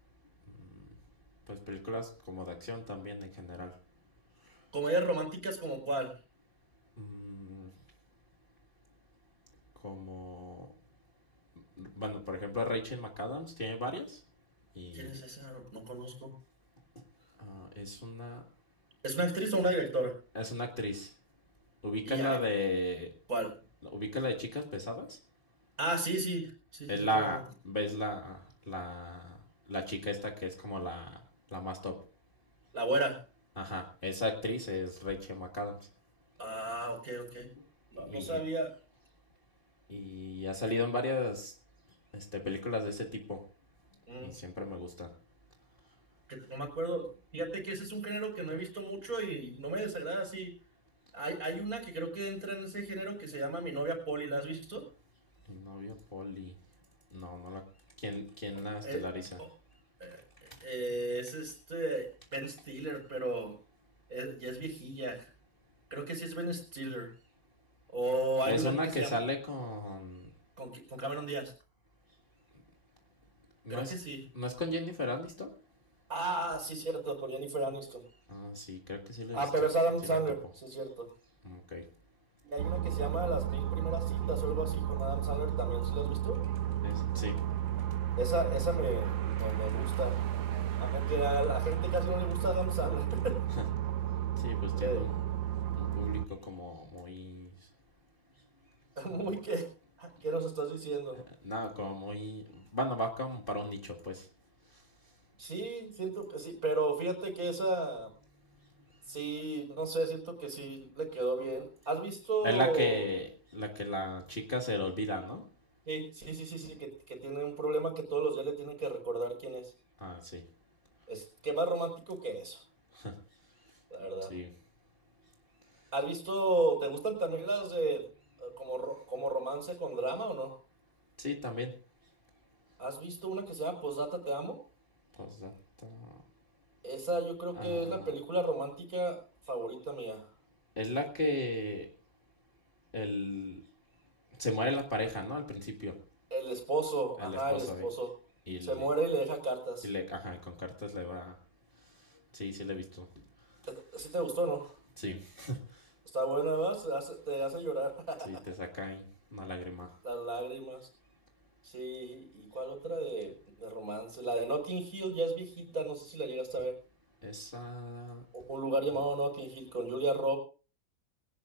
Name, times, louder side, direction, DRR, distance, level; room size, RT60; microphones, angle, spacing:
voice 1, 1.5-3.7 7.0-7.7 9.8-10.7 11.8-14.2 14.8-15.1 17.4-18.4 20.3-21.1 21.8-23.1 23.9-25.2 26.9-28.4 28.7-29.4 29.7-31.2 31.5-32.0 33.6-35.8 38.1-38.4 39.9-41.5 42.1-43.4 44.2-45.1 55.5-56.5 57.1-57.6 58.0-59.4 68.5-70.3 73.7-74.0 74.3-75.5 78.3-79.4 80.0-80.2 81.4-81.8 86.8-87.4 93.5-93.7 94.4-95.2 95.8-97.5 101.4-104.3 112.4-115.4 120.0-120.4 122.9-123.1 124.3-124.5 131.2-131.7 135.2-135.5 135.8-136.1 137.5-138.1 140.8-141.9 142.9-143.6 144.4-145.9 147.2-147.9 148.5-148.9 149.8-151.3 152.4-153.0 155.0-155.6 158.3-159.0 159.3-159.9 167.2-168.2 168.9-169.0, left 1 dB, 25° left, 1 dB, 2.0 m, -36 dB
voice 2, 4.7-6.1 14.9-16.3 19.0-20.1 22.0-22.4 23.3-23.5 25.8-27.4 32.7-33.2 36.4-37.5 37.9-38.7 44.1-44.3 46.3-47.1 47.3-50.5 51.1-54.8 58.8-59.0 59.4-59.5 60.0-63.6 64.1-65.3 65.9-67.1 67.9-69.1 70.6-71.5 73.7-74.2 76.1-78.0 79.3-81.1 82.4-86.4 88.2-90.1 90.8-93.4 94.7-95.0 99.0-99.7 100.0-101.2 105.4-108.1 109.1-113.0 115.9-119.7 121.1-122.6 123.9-124.3 125.9-128.1 128.4-130.5 132.8-134.6 136.8-139.2 139.5-140.3 146.3-148.1 148.6-149.9 153.9-154.7 156.1-158.3 160.0-160.9 161.6-163.3 163.6-166.7 168.3-170.4, right 2 dB, 45° right, 4 dB, 5.1 m, -34 dB
sound 1, 82.6-96.3, right 11 dB, 75° right, 1.5 m, -33 dB
21.0 x 18.0 x 2.5 m, 0.36 s
omnidirectional pair, 2.2 m